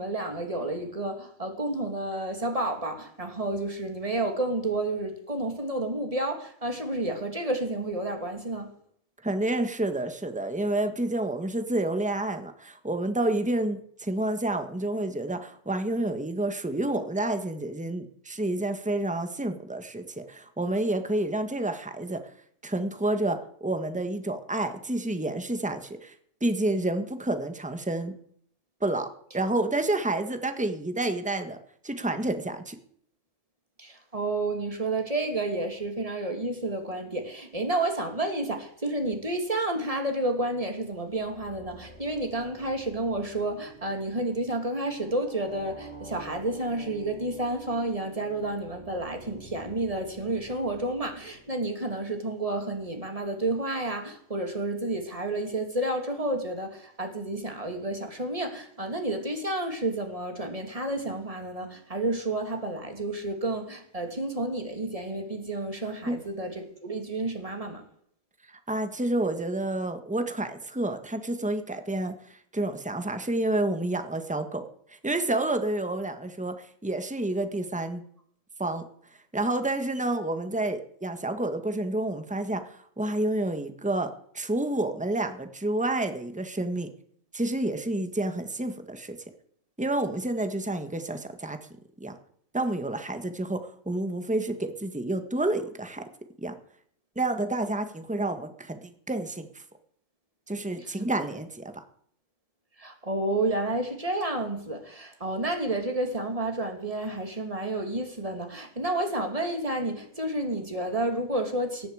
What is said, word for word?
我们两个有了一个呃共同的小宝宝，然后就是你们也有更多就是共同奋斗的目标，啊，是不是也和这个事情会有点关系呢？肯定是的，是的，因为毕竟我们是自由恋爱嘛，我们到一定情况下，我们就会觉得哇，拥有一个属于我们的爱情结晶是一件非常幸福的事情，我们也可以让这个孩子承托着我们的一种爱继续延续下去，毕竟人不可能长生不老，然后但是孩子他可以一代一代的去传承下去。哦，你说的这个也是非常有意思的观点。诶，那我想问一下，就是你对象他的这个观点是怎么变化的呢？因为你刚开始跟我说，呃，你和你对象刚开始都觉得小孩子像是一个第三方一样加入到你们本来挺甜蜜的情侣生活中嘛。那你可能是通过和你妈妈的对话呀，或者说是自己查阅了一些资料之后，觉得啊自己想要一个小生命啊。那你的对象是怎么转变他的想法的呢？还是说他本来就是更呃听从你的意见，因为毕竟生孩子的这个主力军是妈妈嘛。啊，其实我觉得我揣测他之所以改变这种想法，是因为我们养了小狗，因为小狗对于我们两个说也是一个第三方。然后，但是呢，我们在养小狗的过程中，我们发现哇，拥有一个除我们两个之外的一个生命，其实也是一件很幸福的事情，因为我们现在就像一个小小家庭一样。当我们有了孩子之后，我们无非是给自己又多了一个孩子一样，那样的大家庭会让我们肯定更幸福，就是情感连结吧。哦，原来是这样子。哦，那你的这个想法转变还是蛮有意思的呢。那我想问一下你，就是你觉得如果说其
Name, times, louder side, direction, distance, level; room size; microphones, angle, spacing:
voice 1, 0.0-8.7 33.8-67.8 100.8-100.9 102.8-111.9, right 2 dB, 25° right, 2.9 m, -30 dB
voice 2, 9.2-22.2 22.6-26.1 26.4-28.1 28.8-29.1 29.3-31.6 31.8-32.8 66.1-66.2 68.5-78.0 78.6-78.8 79.3-86.9 87.3-89.2 89.8-91.6 92.0-92.1 92.5-96.0 96.4-96.6 97.1-99.6 100.5-101.8, right 2 dB, 5° right, 1.5 m, -29 dB
sound 1, 40.8-52.0, right 1 dB, 40° left, 6.5 m, -48 dB
18.0 x 15.0 x 5.0 m
omnidirectional pair, 1.4 m